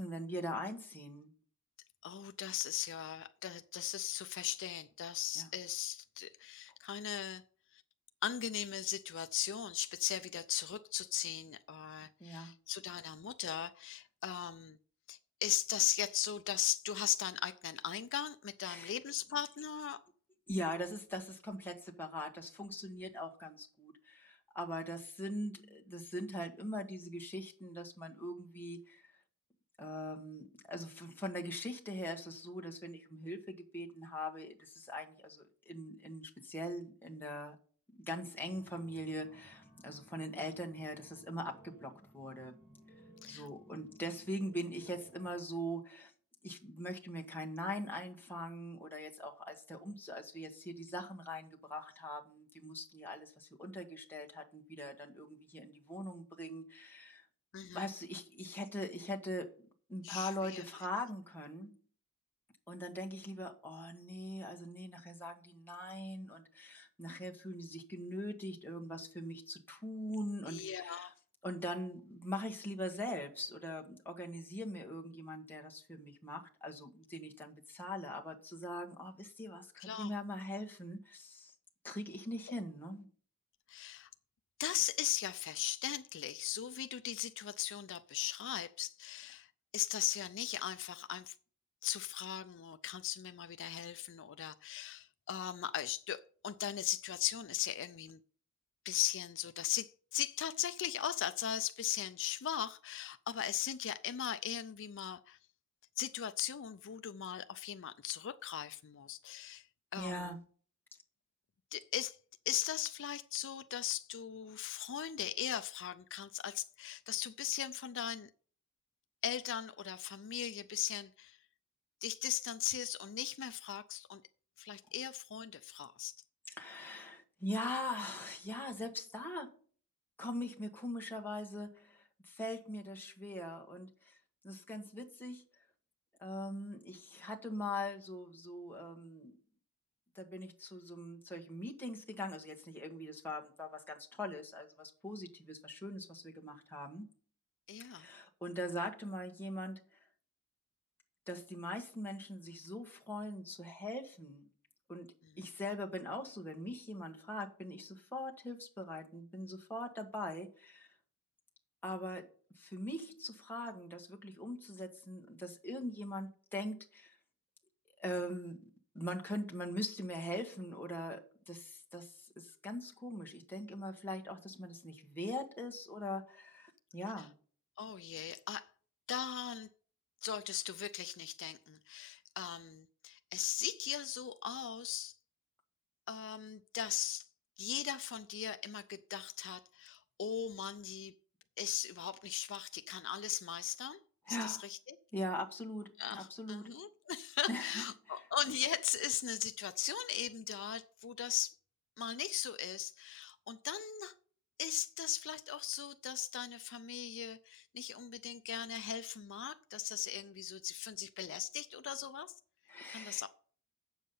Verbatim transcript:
wenn wir da einziehen. Oh, das ist ja da das ist zu verstehen. Das Ja. ist keine angenehme Situation, speziell wieder zurückzuziehen, äh, Ja. zu deiner Mutter. Ähm, ist das jetzt so, dass du hast deinen eigenen Eingang mit deinem Lebenspartner? Ja, das ist das ist komplett separat. Das funktioniert auch ganz gut. Aber das sind das sind halt immer diese Geschichten, dass man irgendwie ähm, also v von der Geschichte her ist es so, dass wenn ich um Hilfe gebeten habe, das ist eigentlich also in in speziell in der ganz engen Familie, also von den Eltern her, dass das immer abgeblockt wurde. So, und deswegen bin ich jetzt immer so ich möchte mir kein Nein einfangen oder jetzt auch als der Umzug als wir jetzt hier die Sachen reingebracht haben, wir mussten ja alles, was wir untergestellt hatten, wieder dann irgendwie hier in die Wohnung bringen. Mhm. Weißt du, ich ich hätte ich hätte 'n paar Leute Schwierig. fragen können und dann denke ich lieber: „Oh ne, also ne, nachher sagen die nein und nachher fühlen die sich genötigt, irgendwas für mich zu tun und Ja. und dann mache ich's lieber selbst oder organisiere mir irgendjemand, der das für mich macht, also den ich dann bezahle.“ Aber zu sagen: „Oh, wisst ihr was, könnt ihr Klar. mir mal helfen?“ Kriege ich nicht hin, ne? Das ist ja verständlich. So wie du die Situation da beschreibst, ist das ja nicht einfach einf zu fragen: „Oh, kannst du mir mal wieder helfen?“ Oder, ähm, ich d und deine Situation ist ja irgendwie 'n bisschen so das sieht sieht tatsächlich aus, als sei es bisschen schwach, aber es sind ja immer irgendwie mal Situationen, wo du mal auf jemanden zurückgreifen musst. Ähm Ja. D ist ist das vielleicht so, dass du Freunde eher fragen kannst, als dass du bisschen von deinen Eltern oder Familie bisschen dich distanzierst und nicht mehr fragst und vielleicht eher Freunde fragst? Ja, ja, selbst da komme ich mir komischerweise fällt mir das schwer und das ist ganz witzig. Ähm, ich hatte mal so so, ähm da bin ich zu so 'm solchen Meetings gegangen, also jetzt nicht irgendwie das war war was ganz Tolles, also was Positives, was Schönes, was wir gemacht haben. Ja. Und da sagte mal jemand dass die meisten Menschen sich so freuen zu helfen. Und ich Mhm. selber bin auch so, wenn mich jemand fragt, bin ich sofort hilfsbereit und bin sofort dabei. Aber für mich zu fragen, das wirklich umzusetzen, dass irgendjemand denkt, ähm, man könnte man müsste mir helfen oder das das ist ganz komisch. Ich denke immer vielleicht auch, dass man es nicht wert ist oder ja. Oh je, ah, daran solltest du wirklich nicht denken. Ähm, es sieht ja so aus, ähm, dass jeder von dir immer gedacht hat: „Oh Mann, die ist überhaupt nicht schwach, die kann alles meistern.“ Ist das Ja, richtig? ja, absolut, Ja, absolut. mhm. Und jetzt ist 'ne Situation eben da, wo das mal nicht so ist. Und dann ist das vielleicht auch so, dass deine Familie nicht unbedingt gerne helfen mag, dass das irgendwie so sie fühlen sich belästigt oder so was? Kann das au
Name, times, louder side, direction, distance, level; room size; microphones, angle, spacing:
voice 1, 0.0-1.3 5.4-5.5 12.2-12.5 18.6-18.9 20.5-29.1 29.8-37.5 37.9-42.6 43.3-46.1 46.4-57.2 57.7-59.6 59.9-61.7 62.7-71.1 71.4-81.5 81.8-83.1 109.9-110.4 126.5-129.5 130.2-134.2 134.4-135.5 136.2-139.4 140.1-147.1 147.9-149.8 151.3-154.5 154.9-160.9 161.8-167.2 168.0-168.7 168.9-177.3 194.3-194.7 195.1-196.8 197.5-198.2 212.7-213.2, left 1 dB, 10° left, 1.4 m, -42 dB
voice 2, 2.0-7.4 7.7-7.8 8.2-14.8 15.1-20.0 43.2-43.5 57.5-57.9 60.0-60.6 70.5-71.1 79.8-80.1 83.7-84.1 84.6-91.4 91.8-98.2 98.9-105.4 106.0-109.7 109.9-110.3 111.7-112.2 112.5-118.3 119.2-121.4 122.0-124.2 124.6-126.1 147.7-148.1 177.2-177.3 177.8-178.7 179.1-179.7 180.2-185.1 186.1-187.3 187.6-191.1 191.6-194.0 194.3-195.0 196.0-201.6 202.0-204.1 204.6-212.3 212.9-213.3, left 11 dB, 60° left, 0.5 m, -38 dB
sound 1, 38.5-45.4, right 1 dB, 10° right, 1.8 m, -60 dB
8.4 x 7.2 x 5.5 m
head